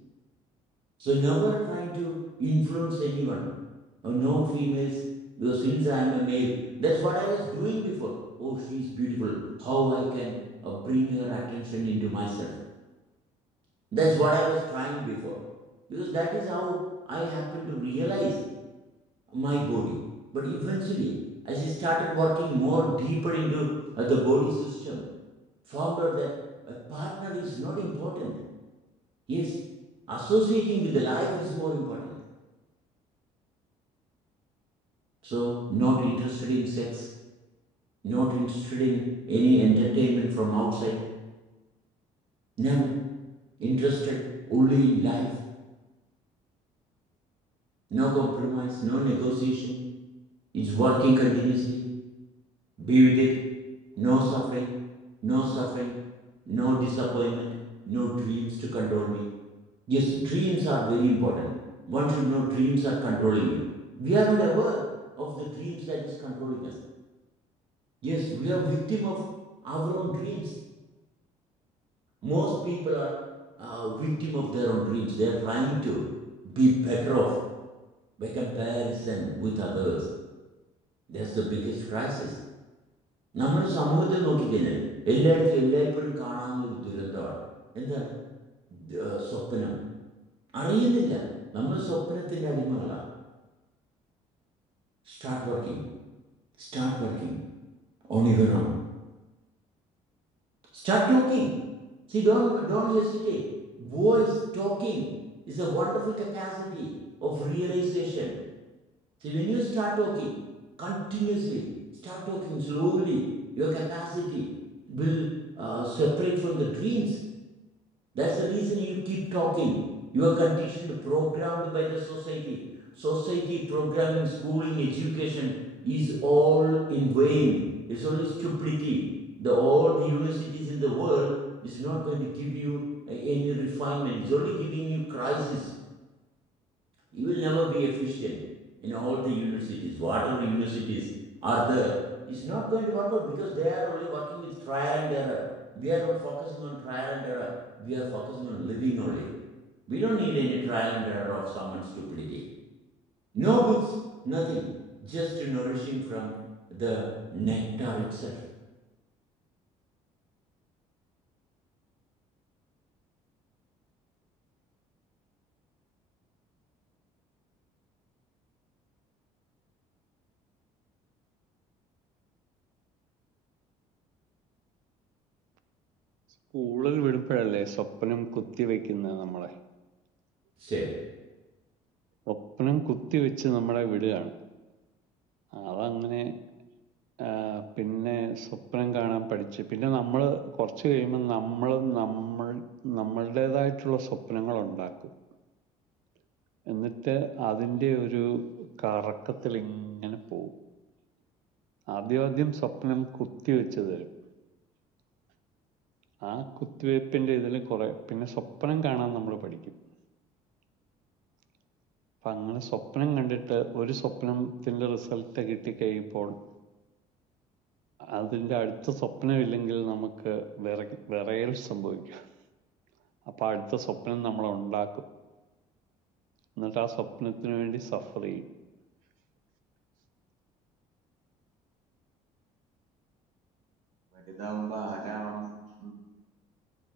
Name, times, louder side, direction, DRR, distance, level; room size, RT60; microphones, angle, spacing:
voice 1, 1.0-3.4 4.0-5.0 5.4-6.5 6.8-8.1 8.4-9.3 9.6-10.3 10.6-12.5 13.9-15.4 15.9-16.8 17.1-18.4 19.3-20.0 20.3-21.1 21.4-23.7 24.0-25.0 25.7-26.3 26.7-28.3 29.3-29.6 30.1-32.1 35.2-37.1 38.0-41.0 42.6-42.9 43.6-44.2 44.5-45.4 47.9-49.8 50.5-51.8 52.8-53.3 54.0-54.7 55.2-56.0 56.5-57.5 57.9-59.3 59.9-61.5 61.9-63.6 64.0-64.8 65.2-66.7 68.0-69.2 69.6-70.5 72.2-73.1 73.6-76.0 76.6-77.3 78.2-80.0 81.1-82.3 83.3-87.4 87.8-88.1 88.7-89.8 90.5-91.2 91.5-93.0 95.1-95.8 96.6-97.4 98.1-98.7 100.7-101.5 102.1-103.4 103.8-105.1 105.5-106.9 107.2-108.4 109.2-110.3 110.8-111.7 112.0-113.2 113.5-114.5 114.9-115.3 115.6-117.2 118.2-119.8 120.1-122.6 123.0-125.5 125.8-127.6 127.9-129.0 129.4-131.3 131.6-135.7 137.1-138.4 138.8-141.1 141.4-142.0 142.3-145.4 145.8-147.5 147.8-149.3 149.9-152.4 153.3-153.9 154.2-154.6 155.0-156.3 156.7-158.3 180.6-180.9, right 1 dB, 40° right, -4 dB, 1.7 m, -27 dB
voice 2, 176.5-179.5 182.3-184.4 185.5-186.3 187.2-194.9 196.7-200.5 201.9-204.1 206.2-209.6 212.2-216.4 218.1-222.3 223.4-224.9 226.6-228.5, right 10 dB, 85° right, 12 dB, 0.5 m, -30 dB
voice 3, 234.1-235.5 235.8-235.9, right 5 dB, 60° right, 1 dB, 1.6 m, -35 dB
8.6 x 7.5 x 4.2 m, 1.1 s
cardioid pair, 155°, 13 cm